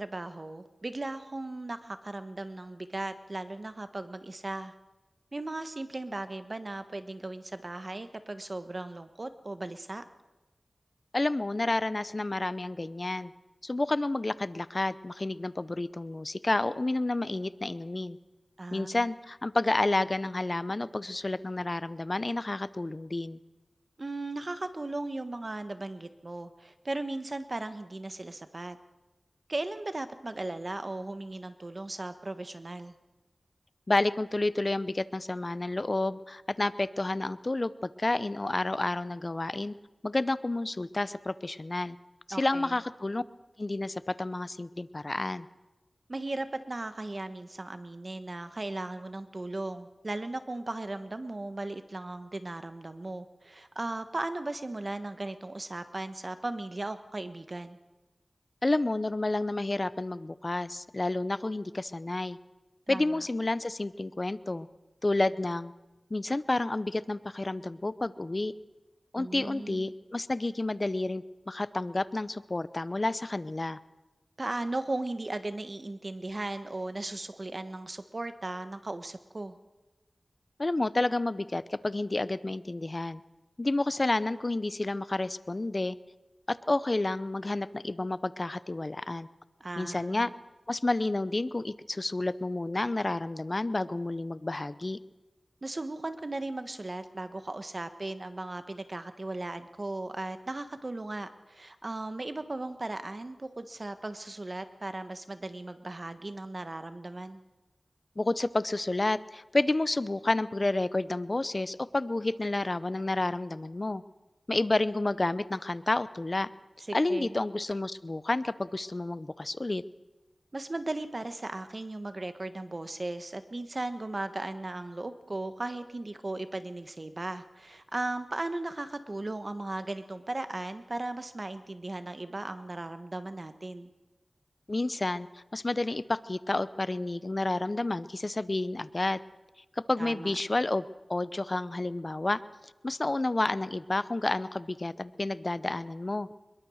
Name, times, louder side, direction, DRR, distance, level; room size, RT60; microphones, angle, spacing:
voice 1, 0.0-4.7 5.3-10.0 18.6-19.0 24.0-28.8 29.5-32.9 42.3-42.7 46.1-57.8 62.9-63.2 69.2-69.9 74.4-79.6 89.6-90.3 95.6-107.4 116.9-117.4 120.5-133.9 140.0-140.3, right 2 dB, 45° right, 10 dB, 1.3 m, -37 dB
voice 2, 11.1-13.3 13.6-18.2 18.7-23.4 33.9-39.7 40.0-42.0 42.3-43.2 43.6-45.5 58.6-62.4 62.9-64.7 65.0-65.7 66.1-68.5 69.1-73.8 80.6-83.2 83.6-86.0 86.5-89.3 89.8-90.3 90.7-95.0 108.2-114.0 114.5-116.5 116.9-119.8 134.7-139.2 139.9-142.4 142.8-146.3, left 2 dB, 40° left, 15 dB, 0.7 m, -30 dB
22.0 x 22.0 x 6.4 m, 1.1 s
wide cardioid pair, 75°, 0 cm